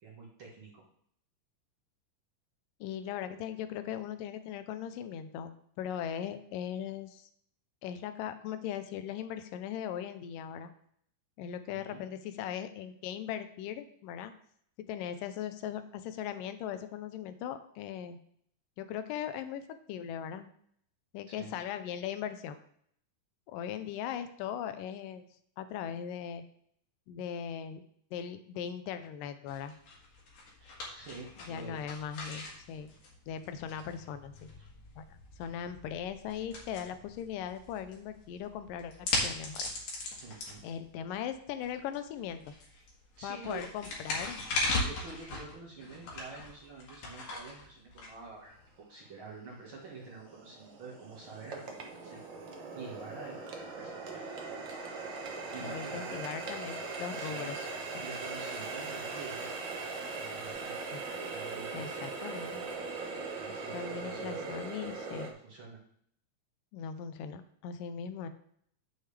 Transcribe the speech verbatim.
que es muy técnico. Y la verdad que te- yo creo que uno tiene que tener conocimiento, pero es, es, es la, ca- ¿cómo te iba a decir? Las inversiones de hoy en día, ¿verdad? Es lo que de Ujú. repente si sabes en qué invertir, ¿verdad? Si tenés ese aseso- asesoramiento o ese conocimiento, eh, yo creo que es muy factible, ¿verdad? De que Sí, salga bien la inversión. Hoy en día esto es a través de, de, del- de internet, ¿verdad? sí, Ya no es más de, sí, de persona a persona, sino, ¿verdad? Son las empresas y te da la posibilidad de poder invertir o comprar acciones, ¿verdad? El tema es tener el conocimiento para sí, no, yo, poder comprar. yo creo que tener conocimientos es clave, no solamente son las todas las inversiones que vamos a considerar en una empresa, tiene que tener un conocimiento de cómo saber se- llevar adelante una empresa también. O Y, investigar también los rubros. y el conocimiento de manejo de dinero, de manejar efectivamente el dinero, Exactamente. porque si no La tenés conocimiento administración y sí, no funciona. no funciona así mismo.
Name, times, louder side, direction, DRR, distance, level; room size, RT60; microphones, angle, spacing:
voice 1, 0.0-0.8 11.7-12.0 21.3-21.6 23.7-23.8 30.6-31.8 34.6-34.7 40.2-40.6 43.2-43.6 44.8-52.5 52.7-54.2 55.5-56.2 57.1-57.5 58.0-59.5 60.2-60.8 61.3-62.1 63.3-64.7 65.3-65.8, right 4 dB, 45° right, -3 dB, 2.0 m, -48 dB
voice 2, 2.8-7.3 7.8-10.7 11.4-14.3 14.9-18.2 18.8-20.5 21.1-22.6 23.5-25.3 25.6-26.4 27.1-27.8 28.1-29.7 31.4-32.9 33.3-34.6 35.0-39.7 40.6-42.5 43.2-44.4 55.6-57.7 60.9-61.0 61.7-62.6 63.7-65.3 66.7-68.3, left 9 dB, 85° left, 10 dB, 2.3 m, -39 dB
sound 1, 29.5-48.7, left 2 dB, 60° left, 3.0 m, -39 dB
Water tap faucet, 48.8-48.9 49.5-65.3, right 4 dB, 70° right, 1.1 m, -40 dB
9.0 x 7.3 x 3.3 m, 0.66 s
omnidirectional pair, 3.9 m